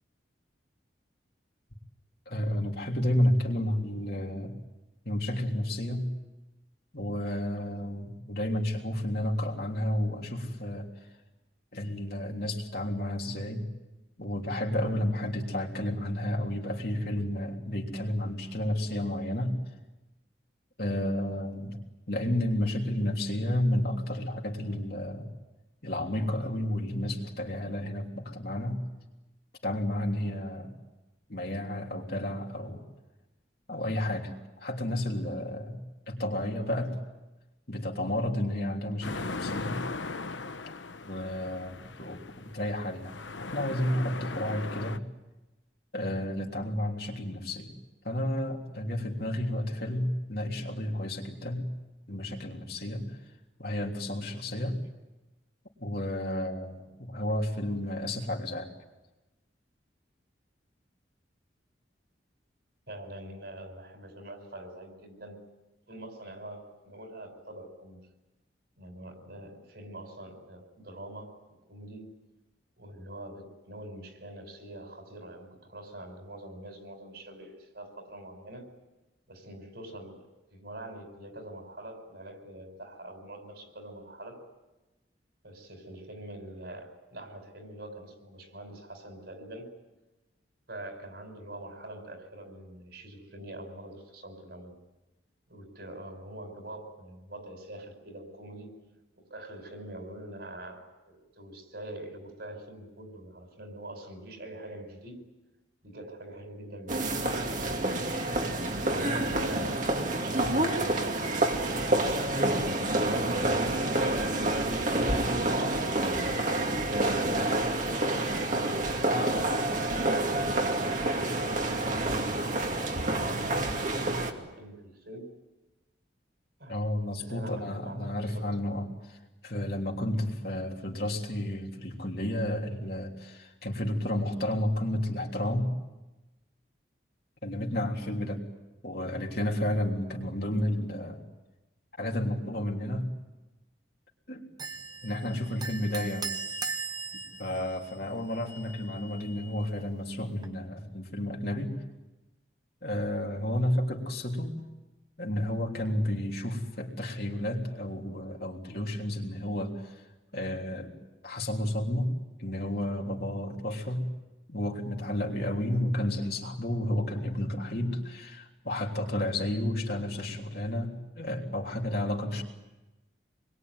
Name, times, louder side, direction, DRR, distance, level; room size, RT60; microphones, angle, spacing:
voice 1, 2.2-4.5 5.0-6.1 6.9-10.8 11.7-13.7 14.2-19.6 20.8-21.8 22.1-25.3 25.8-28.8 29.6-30.7 31.3-32.8 33.7-34.3 34.6-35.8 36.1-37.0 37.7-39.8 41.1-43.1 43.5-45.0 45.9-47.8 48.0-51.7 52.1-53.2 53.6-54.8 55.8-58.7 126.7-129.2 129.4-135.7 137.4-138.4 138.8-141.2 142.0-143.1 144.3-144.4 145.0-146.3 147.4-151.8 152.8-154.6 155.2-160.0 160.3-161.0 161.2-162.1 162.4-164.1 164.5-172.4, left 1 dB, 55° left, 0 dB, 3.4 m, -31 dB
sound 1, 39.0-45.0, left 3 dB, 85° left, 1.1 m, -38 dB
voice 2, 62.9-65.4 65.9-68.0 68.8-71.3 71.7-72.1 72.8-78.7 79.3-84.4 85.4-89.7 90.7-94.7 95.5-98.7 99.3-105.2 105.8-107.5 108.4-114.9 115.4-117.7 118.4-121.8 123.0-125.3 126.6-126.8 127.2-128.5, right 1 dB, 60° right, 5 dB, 5.8 m, -44 dB
sound 2, 106.9-124.3, right 1 dB, 45° right, 2.5 m, -28 dB
sound 3, 144.6-150.5, right 4 dB, 20° right, 1.5 m, -39 dB
28.0 x 22.0 x 9.6 m, 1.1 s
head